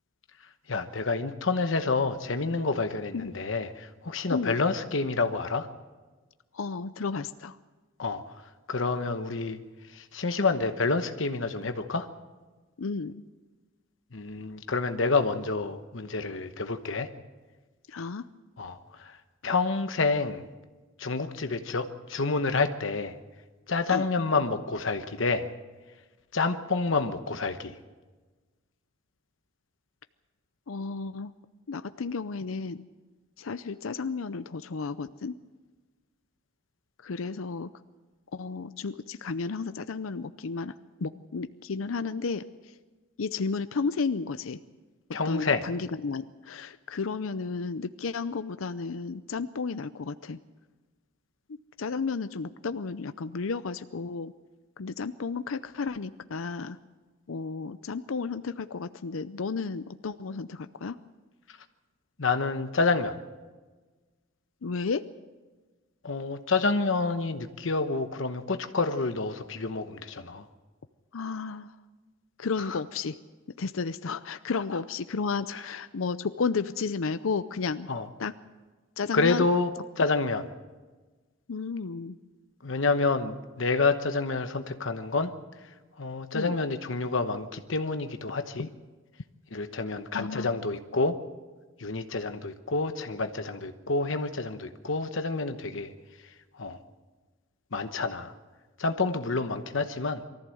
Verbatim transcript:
야, 내가 인터넷에서 재밌는 거 음, 발견했는데, 혹시 너 음, 밸런스 게임이라고 알아? 어, 들어봤어. 어, 그러면 우리 심심한데 밸런스 게임이나 좀 해볼까? 음, 음, 그러면 내가 먼저 문제를 내볼게. 아, 어, 평생 중국집에 주, 주문을 할 때 어, 짜장면만 먹고 살기 대 짬뽕만 먹고 살기. 어, 나 같은 경우에는 사실 짜장면을 더 좋아하거든. 그래서, 어, 중국집 가면 항상 짜장면을 먹기만, 먹기는 하는데, 이 질문이 평생인 거지. 어떤 평생. 단기간이 아니 그러면은 느끼한 거보다는 짬뽕이 날 것 같아. 짜장면은 좀 먹다 보면 좀 약간 물려가지고, 근데 짬뽕은 칼칼하니까, 어, 짬뽕을 선택할 것 같은데, 너는 어떤 거 선택할 거야? 나는 짜장면. 왜? 어, 짜장면이 느끼하고 그러면 고춧가루를 넣어서 비벼 먹으면 되잖아. 아, 그런 거 없이. 됐어, 됐어. 그런 거 없이, 그러한 저- 뭐 조건들 붙이지 말고, 그냥 어, 딱 짜장면, 그래도 짬뽕. 짜장면. 음, 왜냐면 내가 짜장면을 선택하는 건 어, 음, 짜장면의 종류가 많기 때문이기도 하지. 이를테면 아, 간짜장도 있고 유니짜장도 있고 쟁반짜장도 있고 해물짜장도 있고 짜장면은 되게 어, 많잖아. 짬뽕도 물론 많긴 하지만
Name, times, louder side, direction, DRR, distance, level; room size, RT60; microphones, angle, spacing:
voice 1, 0.7-5.7 8.0-8.2 8.7-9.6 9.9-12.1 14.1-17.1 18.6-19.2 19.4-20.4 21.0-23.2 23.7-25.5 26.3-27.8 45.1-45.6 62.2-63.1 66.0-70.4 72.6-72.8 75.5-75.6 77.9-78.1 79.1-79.7 80.0-80.5 82.6-85.3 86.0-88.7 89.5-91.2 91.8-95.9 96.5-96.8 97.7-98.3 98.8-100.2, left 3 dB, 65° left, 8 dB, 1.0 m, -28 dB
voice 2, 6.5-7.6 12.8-13.2 17.9-18.3 23.9-24.0 30.7-31.3 31.7-32.8 33.4-35.4 37.0-37.7 38.3-40.7 41.0-42.4 43.2-44.6 45.2-50.4 51.8-54.3 54.8-56.8 57.3-61.0 64.6-65.0 71.1-71.7 72.4-73.2 73.6-77.9 78.2-78.3 79.0-79.4 81.5-82.2 86.3-86.6 88.6-88.7 90.1-90.8, left 4 dB, 80° left, 12 dB, 0.6 m, -32 dB
23.0 x 14.5 x 7.8 m, 1.3 s
head